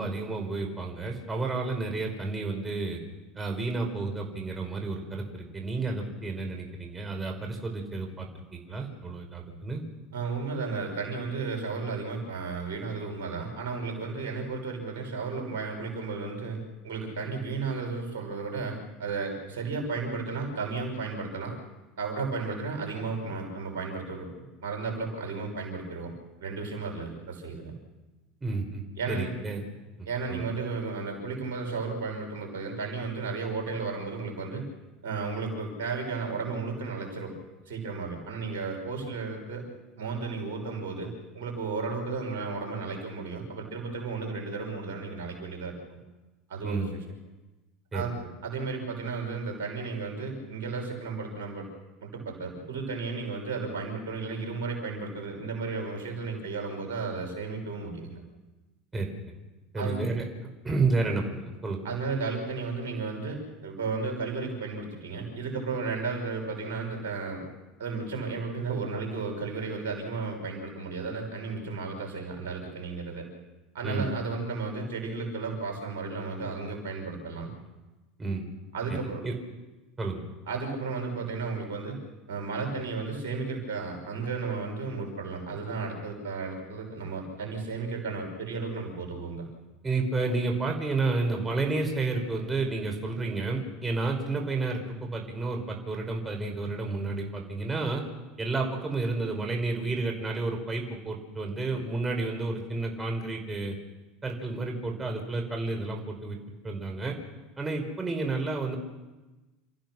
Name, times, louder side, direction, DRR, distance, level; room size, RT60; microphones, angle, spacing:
voice 1, 0.0-3.0 3.3-8.3 8.5-9.8 28.4-29.6 30.0-30.4 46.6-47.0 47.9-48.0 58.9-59.1 59.7-60.2 60.6-61.8 73.8-74.2 78.2-78.5 78.9-79.3 80.0-80.2 89.8-98.0 98.4-103.8 104.2-106.4 106.6-107.1 107.6-108.8, right 3 dB, 20° right, 2 dB, 5.2 m, -31 dB
voice 2, 10.1-21.5 22.0-24.3 24.6-26.1 26.4-27.7 29.0-29.3 30.1-34.6 35.0-37.3 37.7-39.6 40.0-45.7 46.5-46.8 47.9-51.7 52.0-58.2 59.8-60.0 61.8-67.5 67.8-73.2 73.7-77.5 78.7-79.2 80.5-82.0 82.3-89.5, right 4 dB, 80° right, 2 dB, 6.2 m, -34 dB
29.5 x 15.0 x 6.4 m, 1.1 s
hypercardioid pair, 85°, 0 cm